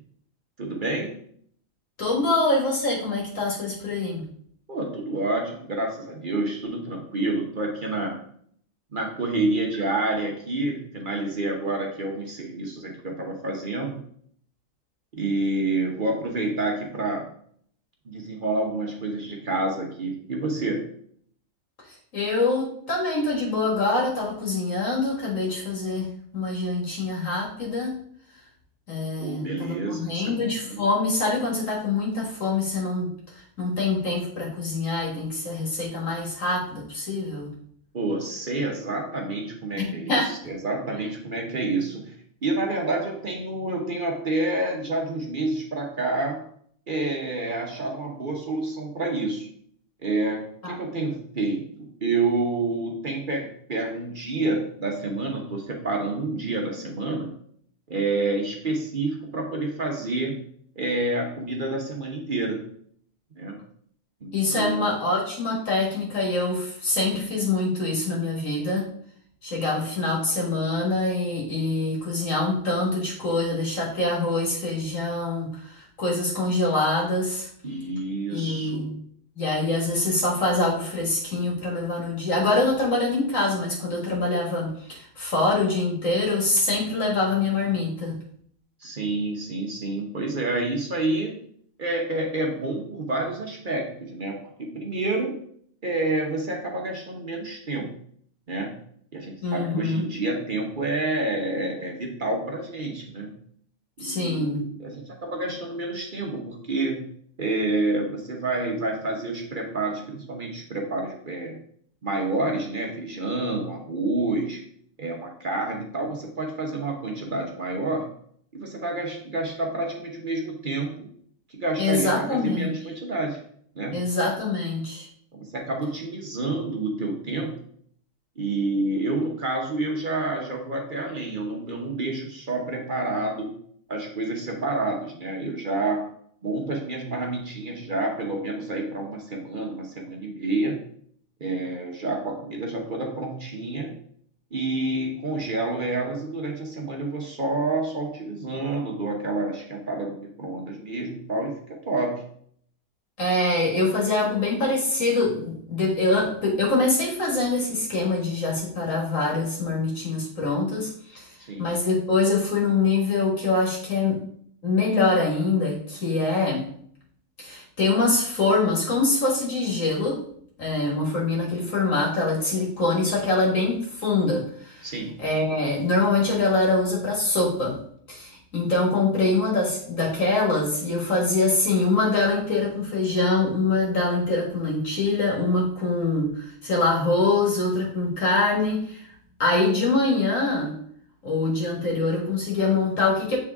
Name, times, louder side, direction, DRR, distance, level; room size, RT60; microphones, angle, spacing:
voice 1, 0.6-1.2 4.7-8.3 8.9-14.0 15.1-17.3 18.0-20.9 29.2-30.8 37.9-42.2 42.4-46.4 46.9-49.5 50.0-57.3 57.9-60.4 60.8-62.7 63.4-63.6 64.2-64.9 69.7-69.9 77.6-78.9 88.8-91.4 91.8-95.4 95.8-97.9 98.5-98.8 99.1-103.3 104.0-107.0 107.4-111.6 112.0-114.6 115.0-118.1 118.5-121.1 121.5-123.4 123.7-124.0 125.3-127.6 128.4-133.5 133.9-136.1 136.4-140.8 141.4-143.9 144.5-152.2 161.5-161.7 174.8-175.1, right 2 dB, 40° right, 0 dB, 1.0 m, -28 dB
voice 2, 2.0-4.2 22.1-26.1 26.3-27.9 28.9-37.5 39.8-40.3 50.6-50.8 64.3-68.9 69.4-77.5 78.3-78.9 79.3-88.1 99.4-100.0 104.0-104.7 121.8-122.7 123.9-125.1 153.2-164.2 164.6-166.7 167.4-170.2 170.6-174.9 175.2-177.8 178.1-189.1 189.4-190.7 191.2-193.4, left 3 dB, 75° left, -3 dB, 2.2 m, -24 dB
7.3 x 3.7 x 3.5 m, 0.62 s
omnidirectional pair, 1.4 m